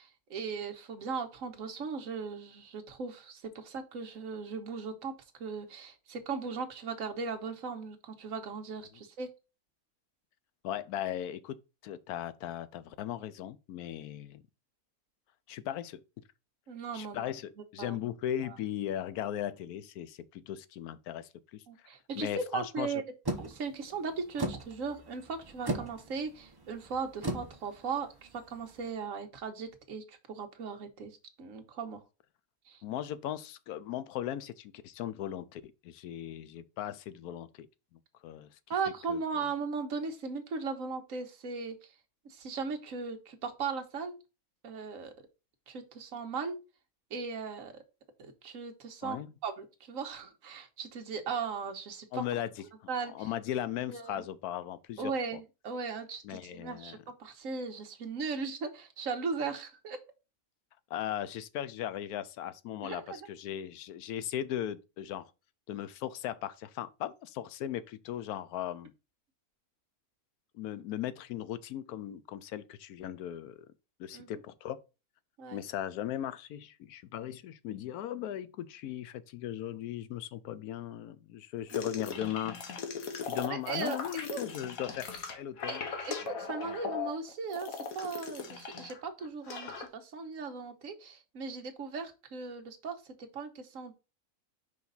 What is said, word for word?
Et il faut bien en prendre soin, je, je trouve. C'est pour ça que je, je bouge autant, parce que c'est qu'en bougeant que tu vas garder la bonne forme quand tu vas grandir, tu sais. Ouais, bah écoute, t'as, t'as, t'as vraiment raison, mais je suis paresseux. Non, Je suis non, non, paresseux. c'est pas. J'aime bouffer et puis euh, regarder la télé, c'est, c'est plutôt ce qui m'intéresse le plus. Mais tu sais, Mais ça, franchement, je... c'est c'est une question d'habitude, je te jure. Une fois que tu vas commencer, une fois, deux fois, trois fois, tu vas commencer à être addict et tu pourras plus arrêter. Crois-moi. moi, je pense que mon problème, c'est une question de volonté. J'ai, j'ai pas assez de volonté. Donc, euh, ce qui Ah, fait que... crois-moi, à un moment donné, c'est même plus de la volonté. C'est si jamais tu, tu pars pas à la salle, euh, tu te sens mal et euh, tu te sens Ouais, coupable, tu vois. Tu te dis, ah, je suis on pas me l'a partie dit. à la salle. On m'a dit la même phrase auparavant, plusieurs fois. Ouais, ouais, hein, tu te dis, Mais merde, je suis euh, pas partie, je suis nulle, je, je suis un loser. euh, j'espère que je vais arriver à, ce- à ce moment-là parce que j'ai, j'ai j'ai essayé de, genre, de me forcer à partir. Enfin, pas me forcer, mais plutôt, genre, euh, me, me mettre une routine comme, comme celle que tu viens de, de citer Mhm. pour toi. Mais Ouais. ça n'a jamais marché. Je suis, je suis paresseux. Je me dis, ah bah écoute, je suis fatigué aujourd'hui, je me sens pas bien, je, je vais revenir demain. Puis demain, Ouais, bah et, non, euh, non, non, je, je dois faire tel ou tel. écoute, ça m'arrive moi aussi, hein, c'est pas, j'ai j'ai pas toujours la motivation ni la volonté, mais j'ai découvert que le sport, c'était pas une question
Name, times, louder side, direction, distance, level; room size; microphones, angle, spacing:
voice 1, 0.0-5.1 5.4-9.3 16.7-17.3 17.8-18.0 18.4-18.5 21.7-23.0 23.4-32.0 32.7-32.8 38.7-41.8 42.2-44.1 44.6-45.1 45.7-46.5 47.1-47.8 48.2-49.2 49.4-52.2 52.9-53.3 53.9-54.2 55.0-60.0 62.8-63.2 74.1-74.3 75.4-75.6 83.5-84.0 84.3-84.4 85.7-93.9, right 5 dB, 60° right, 1.4 m, -38 dB
voice 2, 10.6-11.6 11.8-14.4 15.5-16.0 16.9-21.6 22.2-22.9 32.8-38.5 39.1-39.2 49.0-49.3 52.1-52.6 53.1-55.4 56.2-57.0 60.9-65.3 65.7-68.9 70.5-73.7 74.0-74.8 75.5-82.6 83.2-85.1 85.3-85.8 86.6-86.8, left 11 dB, 85° left, 1.1 m, -38 dB
sound 1, 23.3-28.9, right 1 dB, 25° right, 0.6 m, -39 dB
sound 2, 81.7-89.0 89.2-89.9, left 6 dB, 70° left, 1.4 m, -39 dB
5.1 x 5.1 x 3.9 m
omnidirectional pair, 1.6 m